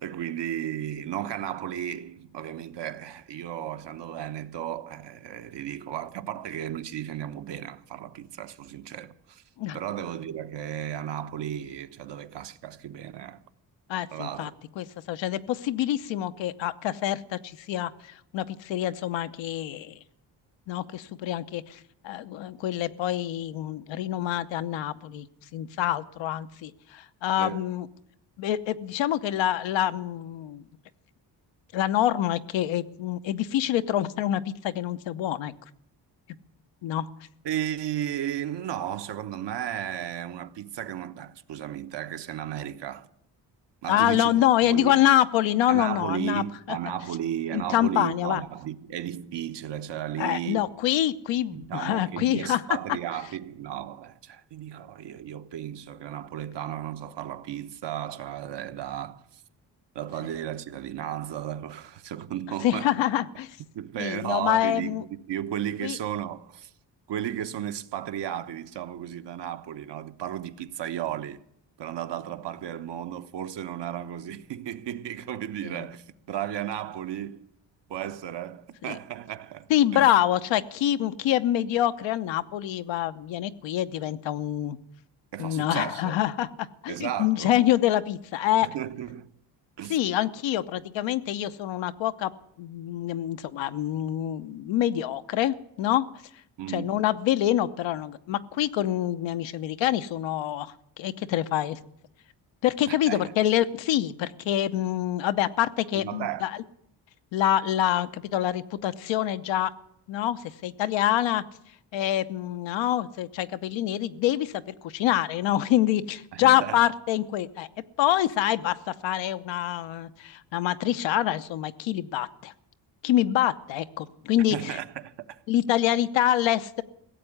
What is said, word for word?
E quindi non che a Napoli, ovviamente io essendo veneto, eh, ti dico, a a parte che noi ci difendiamo bene a fare la pizza, sono sincero, però devo dire che a Napoli, cioè dove caschi, caschi bene, ecco. Eh Tra sì, l'altro. infatti, questo sta succedendo. È possibilissimo che a Caserta ci sia una pizzeria, insomma, che, no, che superi anche eh, quelle poi mh, rinomate a Napoli, senz'altro, anzi. Sì. Ehm, beh, eh, diciamo che la, la, mh, la norma è che è, mh, è difficile trovare una pizza che non sia buona, ecco. No? E no, secondo me è una pizza che non... Beh, scusami, te che sei in America, ma tu Ah, no, dici no, io dico a Napoli, Napoli, no, a no, no, a Napoli, Napoli, a Napoli, a in Napoli, Campania, va. no, di- è difficile, cioè Eh, no, lì qui, qui, diciamo che gli qui, espatriati, no, vabbè, cioè, ti dico, io, io penso che il napoletano che non sa fare la pizza, cioè, è da, da togliere la cittadinanza, da- secondo sì, me. sì, no, Però ti ma è, dico, io quelli che qui, sono, quelli che sono espatriati, diciamo così, da Napoli, no? Parlo di pizzaioli, per andare dall'altra parte del mondo, forse non erano così, come sì, dire, bravi a Napoli, può essere? sì. Sì, bravo, cioè chi, chi è mediocre a Napoli va- viene qui e diventa un, E fa un, successo. un genio Esatto. della pizza. Eh, sì, anch'io praticamente io sono una cuoca, mm, insomma, mm, mediocre, no? Cioè non Mm. avveleno, però non- ma qui con i miei amici americani sono... Che, che te ne fai? Perché, capito? Perché Eh, le- sì, perché, mm, vabbè, a parte che vabbè, la, la- la- capito, la reputazione già, no? Se sei italiana, eh, mm, no? Se hai i capelli neri, devi saper cucinare, no? Quindi eh, già certo. parte in questo. E poi, sai, basta fare una, una matriciana, insomma, e chi li batte? Chi mi batte, ecco. Quindi l'italianità all'estero.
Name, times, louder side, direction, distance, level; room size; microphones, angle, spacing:
voice 1, 0.0-9.4 9.7-13.4 14.1-14.6 27.4-27.6 37.4-43.1 43.8-45.0 45.7-50.6 51.5-59.4 59.9-62.9 63.7-66.7 67.1-71.4 71.8-77.5 77.9-80.1 85.3-86.2 86.9-87.6 88.6-89.3 89.8-89.9 96.6-97.0 102.9-103.3 105.9-106.5 116.3-116.8 124.5-125.4, right 11 dB, 70° right, 1.1 m, -34 dB
voice 2, 13.9-14.5 14.8-20.0 20.7-25.3 25.5-27.9 28.4-30.6 31.7-35.5 36.8-37.1 43.9-46.4 46.7-46.8 47.5-48.4 50.2-52.6 62.6-63.6 64.0-65.0 65.8-66.0 75.6-75.8 78.8-79.0 79.7-84.8 85.4-88.7 89.9-92.3 92.6-96.0 96.7-101.8 102.6-106.5 107.3-109.7 110.1-111.4 111.9-117.7 118.0-122.5 123.0-124.8 125.5-126.8, left 12 dB, 90° left, 0.9 m, -26 dB
16.0 x 7.8 x 9.7 m
supercardioid pair, 60°, 44 cm